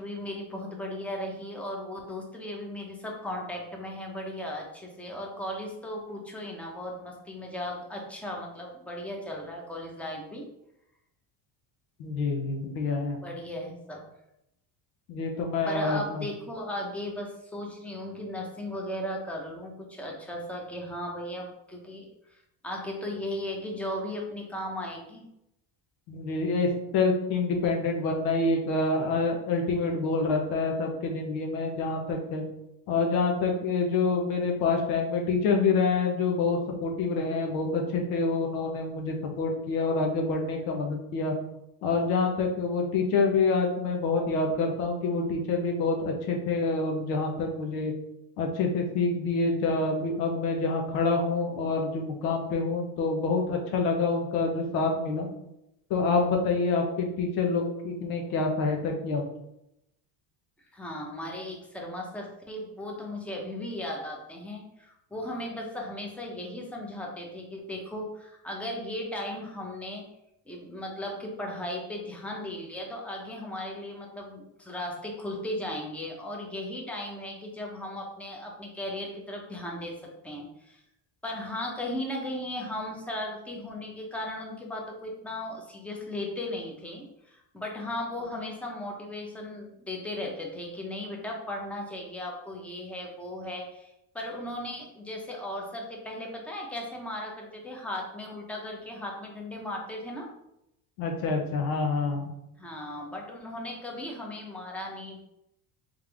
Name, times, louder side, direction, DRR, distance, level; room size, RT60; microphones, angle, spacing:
voice 1, 0.0-10.5 13.2-14.0 15.6-22.4 22.6-25.2 60.7-70.0 70.5-80.8 81.2-100.3 102.6-105.2, left 1 dB, 5° left, 0 dB, 0.9 m, -36 dB
voice 2, 12.0-13.2 15.1-16.3 26.1-32.4 32.9-41.3 41.8-47.9 48.4-55.3 55.9-59.2 101.0-102.3, left 3 dB, 85° left, 2 dB, 1.1 m, -27 dB
3.5 x 3.5 x 3.4 m, 0.83 s
supercardioid pair, 95°, 50 cm